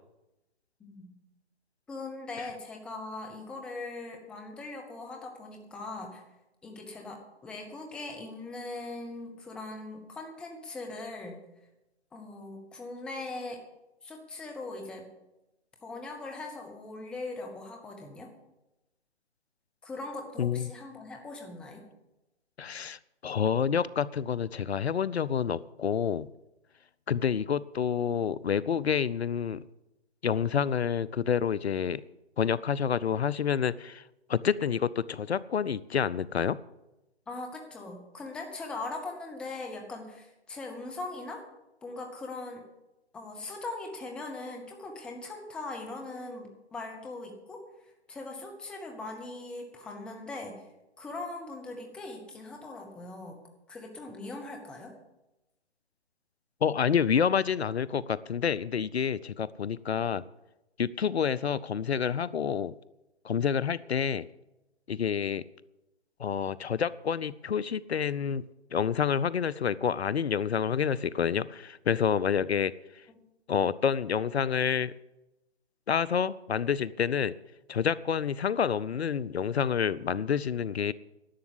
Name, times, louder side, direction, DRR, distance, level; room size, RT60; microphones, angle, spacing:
voice 1, 0.8-1.1 1.9-6.2 6.6-11.4 12.1-13.6 14.0-15.1 15.8-18.3 19.8-21.8 37.3-41.5 41.8-42.7 43.1-47.6 48.1-50.6 51.0-53.4 53.7-54.9, left 2 dB, 5° left, 2 dB, 0.8 m, -40 dB
voice 2, 20.4-20.7 22.6-26.3 27.1-29.6 30.2-32.0 32.4-34.0 34.3-36.6 56.6-60.2 60.8-62.7 63.2-64.3 64.9-65.4 66.2-68.4 68.7-72.7 73.5-74.9 75.9-77.3 77.7-80.9, left 7 dB, 70° left, 20 dB, 0.6 m, -28 dB
11.5 x 7.1 x 9.6 m, 0.96 s
figure-of-eight pair, 145°, 33 cm